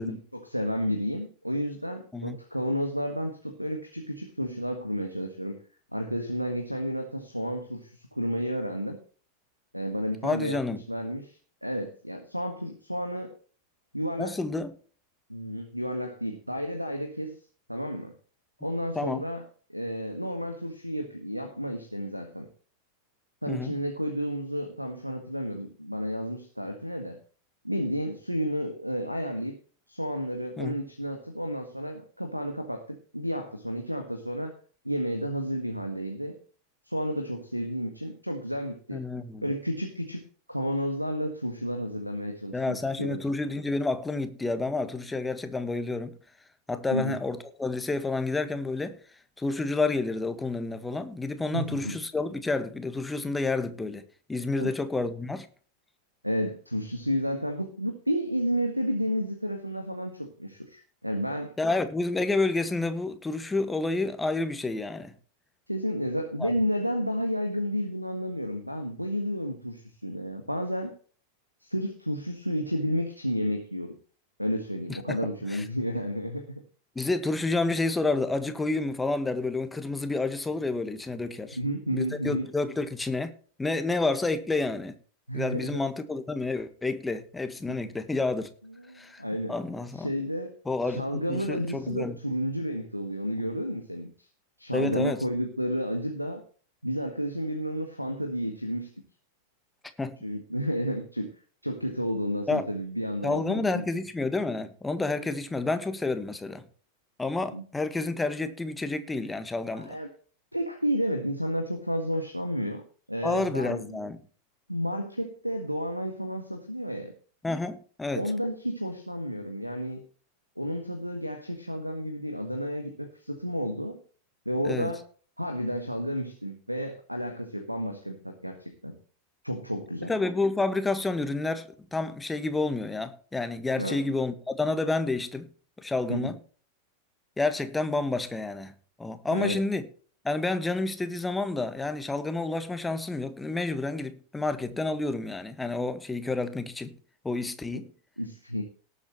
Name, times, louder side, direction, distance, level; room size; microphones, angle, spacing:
voice 1, 0.0-5.6 5.9-9.0 9.7-10.6 10.9-13.3 13.9-14.4 15.3-17.4 17.7-18.1 18.6-19.4 19.7-22.5 23.4-27.2 27.6-29.6 29.9-34.6 34.8-36.4 36.8-39.0 39.4-43.2 46.9-47.2 51.5-52.0 54.6-54.7 56.2-61.5 65.7-70.9 71.6-73.9 74.4-76.6 81.5-82.5 85.3-85.8 87.7-87.9 88.8-89.5 89.9-90.5 90.8-94.3 94.6-96.4 96.8-98.9 100.2-101.3 101.6-103.9 107.5-107.6 109.7-110.1 110.5-114.0 114.7-117.1 118.1-120.0 120.6-124.0 124.4-125.0 125.4-128.9 129.4-130.1 133.8-134.0 136.1-136.3 139.3-139.6 148.2-148.6, equal, 90° right, 1.7 m, -31 dB
voice 2, 10.2-10.8 14.2-14.7 18.9-19.2 23.5-23.7 30.6-30.7 38.9-39.4 42.5-46.2 46.7-49.0 49.4-54.0 54.3-55.5 61.6-65.1 66.4-66.5 74.9-75.6 76.9-81.6 81.9-83.3 83.6-84.9 85.3-88.5 88.9-89.2 89.5-90.1 90.6-92.1 94.7-95.2 100.0-100.2 102.5-102.7 103.2-106.6 107.2-110.0 113.2-114.2 117.4-118.2 124.6-124.9 130.1-135.5 135.8-136.4 137.4-138.7 139.0-139.8 140.2-147.0 147.2-147.9, left 3 dB, 10° left, 1.6 m, -29 dB
19.0 x 8.2 x 3.1 m
figure-of-eight pair, 90°, 0 cm